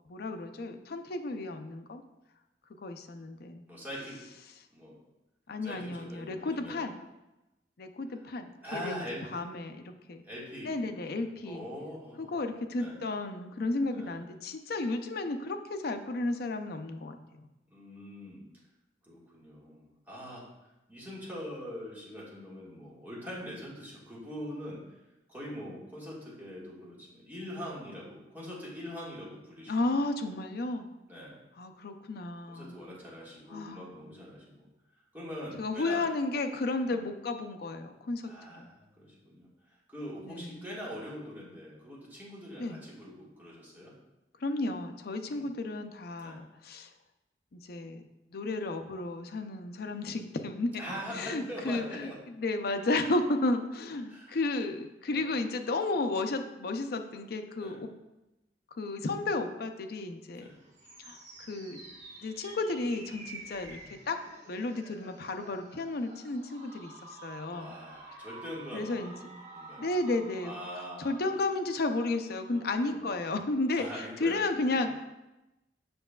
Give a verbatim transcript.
뭐라 그러죠? 턴테이블 위에 얹는 거? 그거 있었는데. 뭐 사이킥 뭐 아니요, 사이킥 아니요, 아니요. 전자레인지 아니면 레코드판. 레코드판. 아 걔를 이제 엘피. 밤에 이렇게 엘피. 네네네. LP. 어. 그거 이렇게 네. 듣던 그런 생각이 네. 나는데 진짜 요즘에는 그렇게 잘 부르는 사람은 없는 것 같아요. 음. 그렇군요. 아 이승철 씨 같은 경우에는 뭐 올타임 레전드죠. 그분은 거의 뭐 콘서트계에도 그렇지만 일 황이라고 콘서트 일 황이라고 불리시거든요. 아 정말요? 네. 아 콘서트 그렇구나. 워낙 잘하시고 음악 아. 너무 잘하시고. 그러면 제가 꽤나 후회하는 게 그런 데 못 가본 거예요, 콘서트를. 아 그러시군요. 그 혹시 네. 꽤나 어려운 노랜데 그것도 친구들이랑 네. 같이 부르고 그러셨어요? 그럼요. 저희 음. 친구들은 다 네. 인제 노래를 업으로 사는 사람들이기 때문에 아 맞네요, 그 맞네요. 네 맞아요. 그 그리고 인제 너무 멋있 멋있었던 게 그 네. 오 그 선배 오빠들이 인제 네. 그 이제 친구들이 전 진짜 이렇게 딱 멜로디 들으면 바로바로 피아노를 치는 친구들이 있었어요. 와 그래서 인제 절대음감인가요? 네네네. 아. 절대음감인지 잘 모르겠어요. 근데 아닐 거예요. 근데 아 아닐 들으면 거예요. 그냥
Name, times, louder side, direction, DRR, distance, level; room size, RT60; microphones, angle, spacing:
voice 1, 0.1-2.0 2.8-3.6 5.5-7.0 7.8-9.0 9.3-10.2 10.6-11.6 12.2-17.4 29.7-30.9 31.6-32.8 33.5-33.9 35.5-38.7 40.2-40.7 42.6-42.8 44.4-46.9 47.5-48.1 48.3-50.8 51.1-57.9 58.7-60.5 61.0-61.8 62.2-63.8 64.1-64.2 64.5-67.8 68.7-69.4 69.8-70.5 71.0-75.0, left 2 dB, 60° left, 7 dB, 0.5 m, -33 dB
voice 2, 3.7-4.2 4.7-5.0 5.6-6.9 8.6-9.4 10.2-12.3 12.8-13.0 13.9-14.2 17.7-18.5 19.0-20.4 20.9-24.8 25.3-29.8 31.1-31.4 32.5-34.7 35.1-36.0 36.8-37.0 38.2-43.9 45.3-45.5 46.2-46.4 50.8-52.2 54.1-54.4 55.0-55.3 57.6-57.8 60.3-60.6 67.5-68.9 69.5-69.9 70.4-71.2 72.8-73.1 73.8-74.4 74.7-74.9, equal, 10° right, -6 dB, 1.7 m, -43 dB
sound 1, 60.4-72.7, right 2 dB, 45° right, 1.2 m, -50 dB
7.8 x 6.1 x 2.3 m, 0.98 s
head